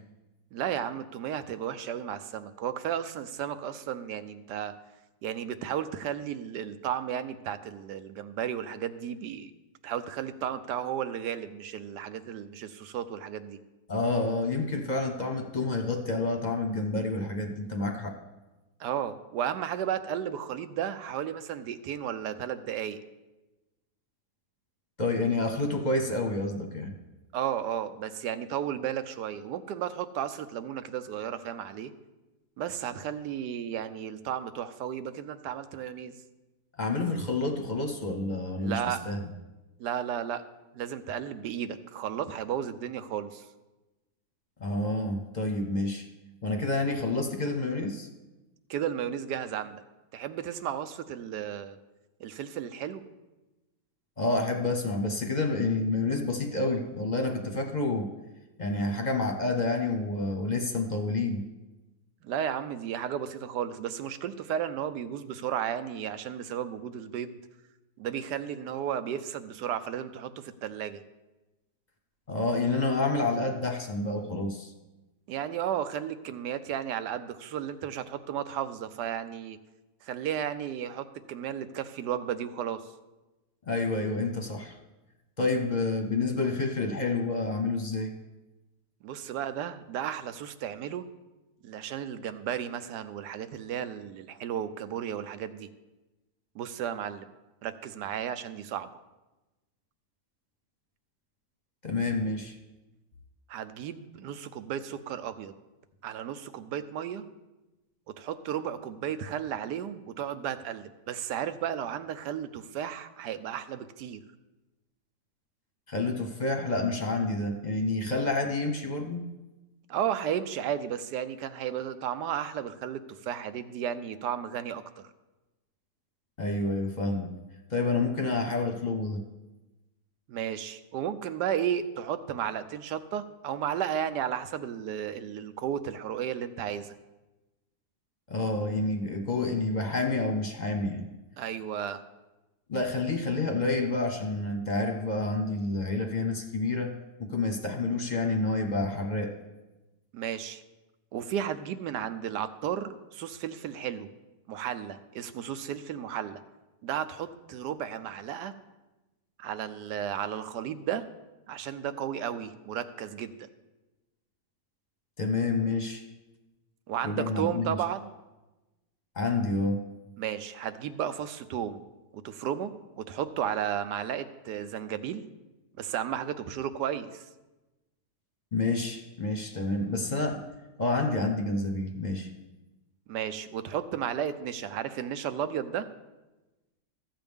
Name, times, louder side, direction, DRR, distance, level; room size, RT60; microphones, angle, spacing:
voice 1, 0.5-4.7 5.2-9.5 9.8-13.6 18.8-23.0 27.3-31.9 32.6-36.2 38.6-39.0 39.8-40.4 40.7-43.4 48.7-49.8 50.1-51.8 52.2-53.0 62.2-67.4 68.0-71.0 75.3-79.6 80.0-82.8 89.0-91.0 91.6-95.7 96.5-97.3 97.6-98.9 103.5-105.5 106.0-107.2 108.1-114.2 119.9-125.0 130.3-136.9 141.4-142.0 150.1-150.6 151.1-154.1 154.5-156.4 156.8-158.5 159.4-161.0 161.5-163.3 166.9-168.1 170.2-171.8 172.1-172.7 173.0-175.2 175.8-177.3 183.1-185.9, right 9 dB, 90° right, 11 dB, 1.2 m, -33 dB
voice 2, 13.9-18.2 25.0-26.9 36.8-39.3 44.6-46.1 46.4-48.1 54.2-58.1 58.6-61.4 72.3-74.7 83.7-84.8 85.4-88.1 101.8-102.5 115.9-119.3 126.4-127.3 127.7-129.2 138.3-141.1 142.7-146.9 147.2-149.3 165.2-166.0 167.0-167.8 169.2-169.8 178.5-180.4 180.8-182.3, left 3 dB, 35° left, 4 dB, 0.8 m, -29 dB
14.0 x 7.6 x 3.5 m, 1.1 s
omnidirectional pair, 1.8 m